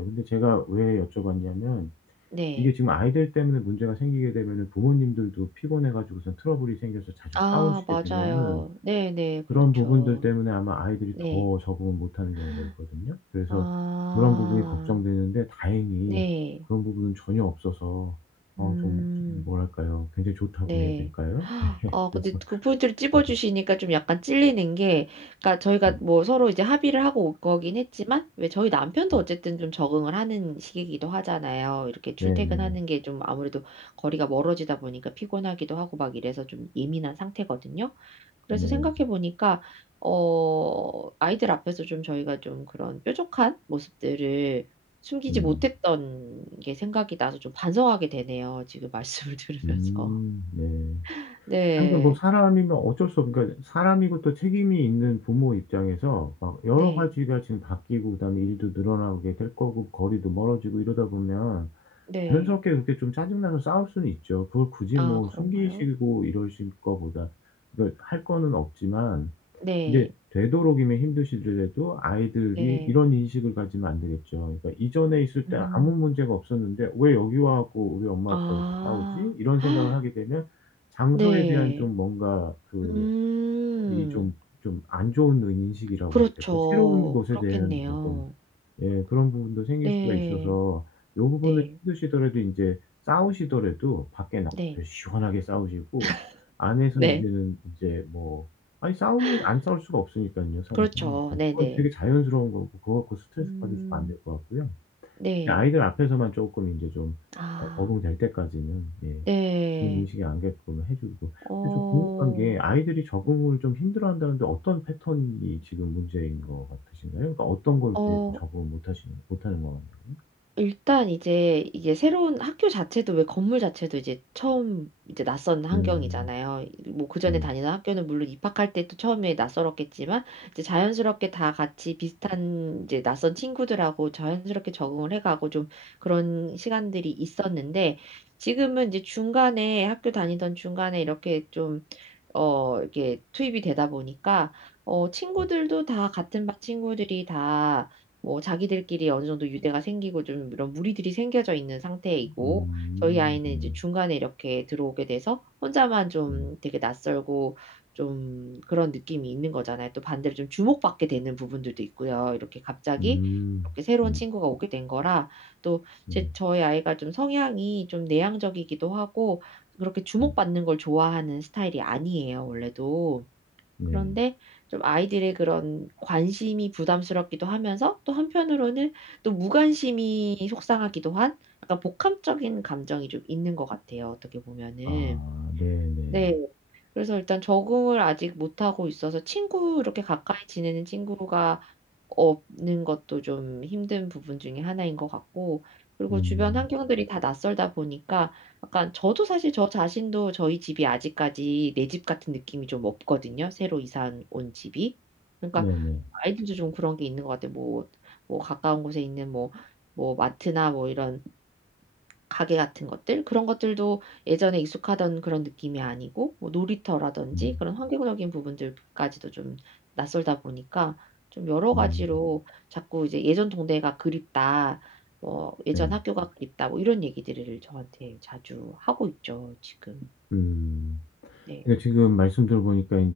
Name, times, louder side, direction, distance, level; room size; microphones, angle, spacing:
voice 1, 0.0-1.9 2.6-7.8 8.0-8.6 9.5-13.7 14.1-16.2 16.7-18.1 18.6-22.2 32.2-32.7 38.5-38.9 45.3-45.6 49.6-51.0 51.8-61.7 62.3-67.3 67.8-69.3 69.9-80.4 80.9-83.1 83.8-84.3 84.6-86.2 86.7-88.2 88.8-90.8 91.2-92.8 93.1-94.5 94.8-96.1 96.6-98.4 98.8-101.2 101.5-104.7 105.5-107.1 107.6-109.2 109.8-111.5 111.9-118.2 118.5-120.2 125.7-126.3 127.3-127.4 152.2-153.7 156.3-156.5 163.0-163.7 164.0-164.2 166.1-166.3 170.2-170.3 173.8-174.2 184.8-186.3 196.1-196.7 205.6-206.0 217.3-217.6 221.7-222.0 225.7-225.9 230.3-231.0 231.2-233.1, left 4 dB, 75° left, 0.5 m, -26 dB
voice 2, 2.3-2.7 7.3-10.2 11.2-11.5 12.4-12.7 13.5-15.0 16.1-16.6 18.6-19.5 20.7-21.1 21.4-38.2 38.5-44.6 45.0-50.2 51.0-52.1 56.8-57.0 62.1-62.5 65.0-65.9 69.6-70.0 72.6-73.0 75.5-75.9 78.3-79.3 79.6-79.9 81.1-81.8 82.8-84.3 86.1-87.1 87.5-88.3 89.8-90.6 91.4-91.7 94.5-94.8 96.0-96.3 97.0-97.2 99.2-99.5 100.7-101.8 103.4-104.1 105.2-105.6 107.4-107.9 109.3-110.1 111.5-112.6 117.9-118.4 120.6-124.9 125.2-147.8 148.2-155.4 155.6-163.2 163.8-173.2 173.9-181.3 181.7-185.2 186.1-186.5 187.0-191.7 192.2-204.9 205.4-205.6 206.1-209.7 210.0-211.2 212.3-219.6 220.0-220.9 221.4-225.0 225.2-226.3 226.6-230.1 231.5-231.6, right 3 dB, 35° right, 0.5 m, -27 dB
3.9 x 2.9 x 3.8 m
head